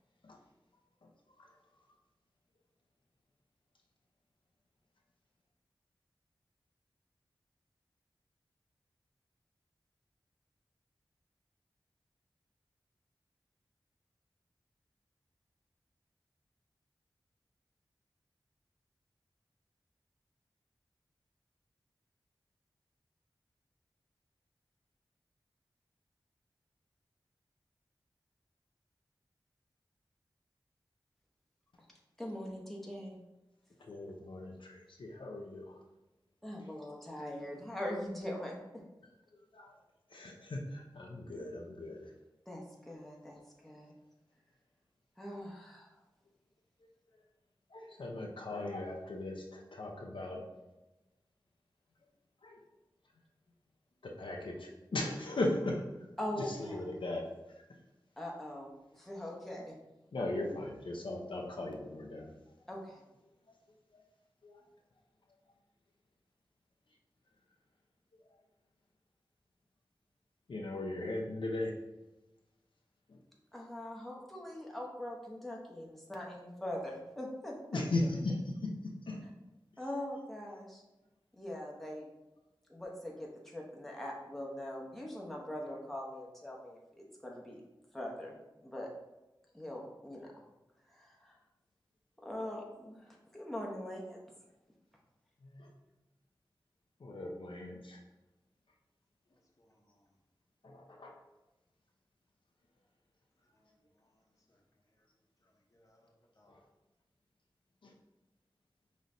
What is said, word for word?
Good morning, T J. Good morning, Tracy. How are you? I'm a little tired. How are you doing? I'm good. I'm good. That's good. That's good. Oh. So I'm going to call you after this to talk about the package. Oh, just okay. Leave it at that. Uh-oh. Okay. No, you're fine. Just I'll, I'll call you when we're done. Okay. You know where you're heading today? Uh, hopefully Oak Grove, Kentucky, and it's not any further. Oh, gosh. Yeah, they, once they get the trip and the app will know. Usually my brother will call me and tell me if it's going to be further, but he'll, you know. Uh, good morning, Lance. What up, Lance? What's going on? Give me one second here. I'm trying to get out of a dog.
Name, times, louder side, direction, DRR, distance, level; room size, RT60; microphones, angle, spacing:
voice 1, 32.2-33.2 36.4-38.8 42.5-43.9 45.2-46.0 56.2-56.8 58.2-59.7 62.7-63.0 73.5-77.8 79.8-80.8 81.3-82.1 82.7-87.6 87.9-88.9 89.5-90.3 90.9-91.4 92.2-94.2, left 1 dB, 5° left, -2 dB, 1.0 m, -42 dB
voice 2, 33.8-35.8 39.3-39.8 40.1-42.1 43.6-43.7 47.1-47.2 47.7-50.4 52.4-52.6 54.0-56.1 56.4-57.6 60.1-62.3 63.5-63.6 63.9-64.0 64.4-64.6 68.2-68.4 70.5-71.7 73.1-73.2 77.7-78.3 79.0-79.3 95.4-95.7 97.0-98.0 100.6-101.2 106.5-106.6 107.8-107.9, left 2 dB, 85° left, 0 dB, 0.7 m, -38 dB
voice 3, 99.3-100.2 103.5-105.1 105.4-106.6, left 1 dB, 40° left, 0 dB, 0.9 m, -72 dB
5.4 x 3.1 x 2.6 m, 1.0 s
wide cardioid pair, 70°, 8 cm